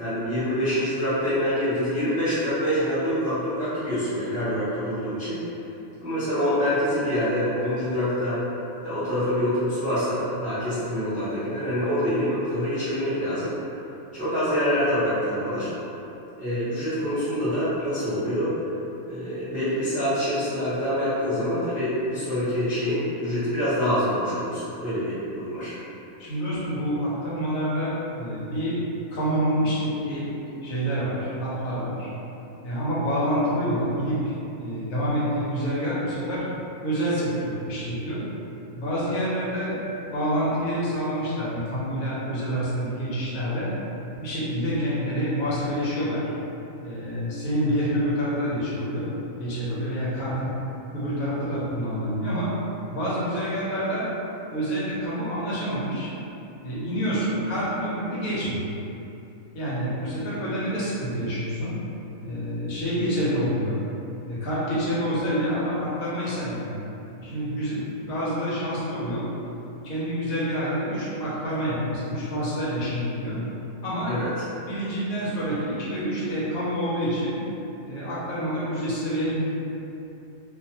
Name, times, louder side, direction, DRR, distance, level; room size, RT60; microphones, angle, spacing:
voice 1, 0.0-5.4 6.0-8.4 8.8-13.5 14.1-15.7 16.4-18.5 19.1-25.7 74.1-74.3, equal, 5° left, -14 dB, 0.7 m, -26 dB
voice 2, 26.2-28.8 29.1-32.1 32.6-36.4 36.8-38.2 38.7-43.7 44.1-46.3 46.8-49.1 49.4-50.6 50.9-52.5 52.9-54.1 54.5-56.1 56.6-58.7 59.5-61.7 62.2-63.8 64.3-66.8 67.2-69.2 69.8-73.4 73.8-74.1 74.7-77.4 77.8-79.5, equal, 80° left, -9 dB, 1.2 m, -27 dB
2.5 x 2.4 x 2.8 m, 2.8 s
omnidirectional pair, 1.4 m